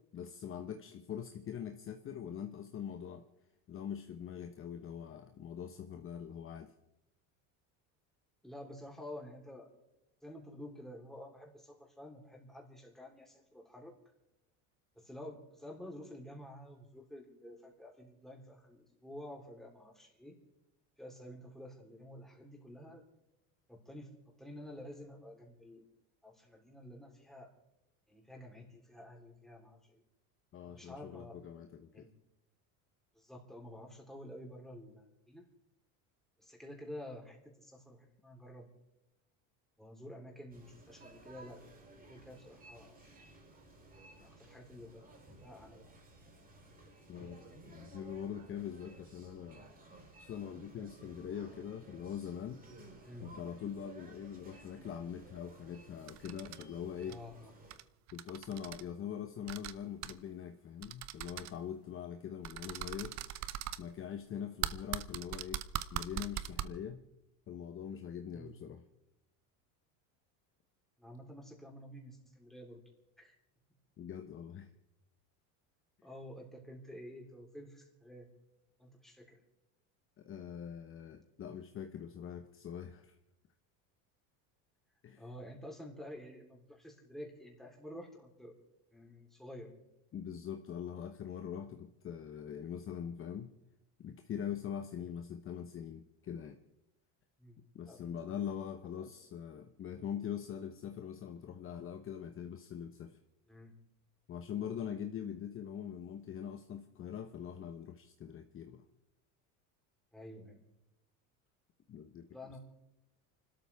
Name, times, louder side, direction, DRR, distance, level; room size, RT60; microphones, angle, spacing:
voice 1, 0.1-3.3 3.7-6.7 30.5-32.1 47.1-47.4 47.7-49.6 50.2-52.6 53.2-57.2 58.1-63.1 63.8-65.6 65.9-67.0 67.5-68.8 74.0-74.7 80.2-83.2 85.0-85.3 90.1-93.5 94.0-96.6 97.7-103.2 104.3-108.8 111.9-112.6, left 8 dB, 35° left, 7 dB, 1.0 m, -43 dB
voice 2, 8.4-9.7 10.2-14.0 15.0-20.4 21.0-23.0 23.7-25.9 26.2-27.5 28.1-30.0 30.6-31.4 31.9-32.1 33.1-35.5 36.4-38.7 39.8-41.6 42.1-43.0 44.2-45.9 53.0-53.3 57.1-57.5 68.3-68.5 71.0-72.8 73.2-73.3 76.0-78.3 78.8-79.4 85.2-88.6 88.9-89.7 95.0-95.1 97.4-98.5 99.0-99.1 103.5-103.7 110.1-110.6 112.3-112.6, left 1 dB, ahead, 0 dB, 3.8 m, -50 dB
sound 1, 40.5-57.8, right 2 dB, 25° right, 4.7 m, -56 dB
sound 2, 56.1-56.6 57.0-57.1 57.7-57.8 58.1-58.8 59.5-59.7 60.0-60.1 60.8-61.5 62.4-63.8 64.6-66.6, right 13 dB, 45° right, 0.8 m, -39 dB
29.5 x 13.0 x 3.6 m, 0.92 s
cardioid pair, 130°, 38 cm